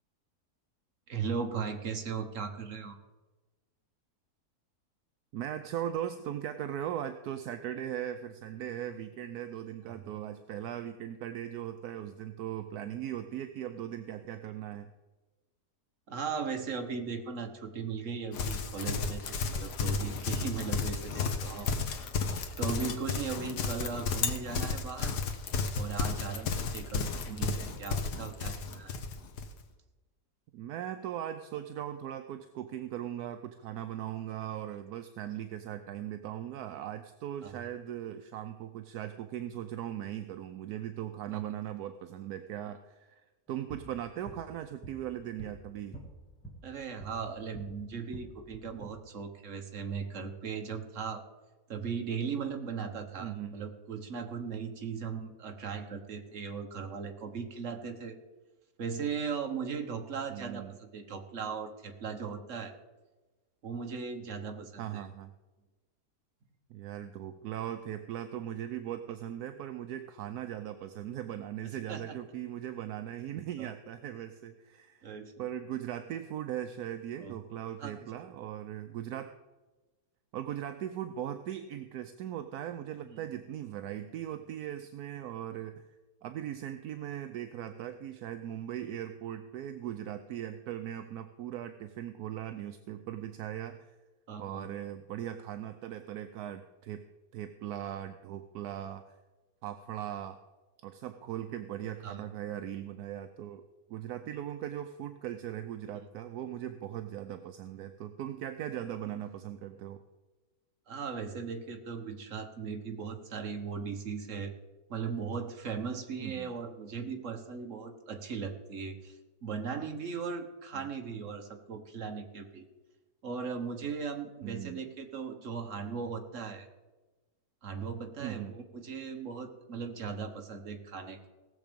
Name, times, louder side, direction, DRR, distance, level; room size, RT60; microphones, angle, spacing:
voice 1, 1.1-3.0 16.1-22.1 22.6-25.1 25.7-28.9 37.4-37.5 41.3-41.4 46.6-51.2 51.7-58.2 58.8-62.7 63.6-65.1 71.9-72.0 73.6-73.7 75.0-75.5 77.2-77.3 77.8-77.9 83.0-83.2 94.3-94.7 102.0-102.2 105.9-106.0 110.9-114.5 114.9-122.7 123.2-126.7 127.6-131.3, right 5 dB, 50° right, 5 dB, 1.6 m, -38 dB
voice 2, 5.3-14.9 27.3-27.5 30.5-43.2 43.5-46.0 53.2-53.5 60.3-60.7 64.8-65.3 66.7-75.1 75.4-79.3 80.3-85.9 86.2-93.9 94.4-97.0 97.3-99.0 99.6-100.4 100.8-103.6 103.9-110.0 116.2-116.5 124.4-124.8 128.2-128.5, right 11 dB, 75° right, 9 dB, 1.1 m, -39 dB
Livestock farm animals working animals, 18.3-29.5, left 5 dB, 85° left, 1.6 m, -33 dB
sound 1, 43.5-47.7 48.0-48.9, right 2 dB, 5° left, 2.2 m, -49 dB
18.0 x 7.3 x 5.2 m, 1.2 s
omnidirectional pair, 1.7 m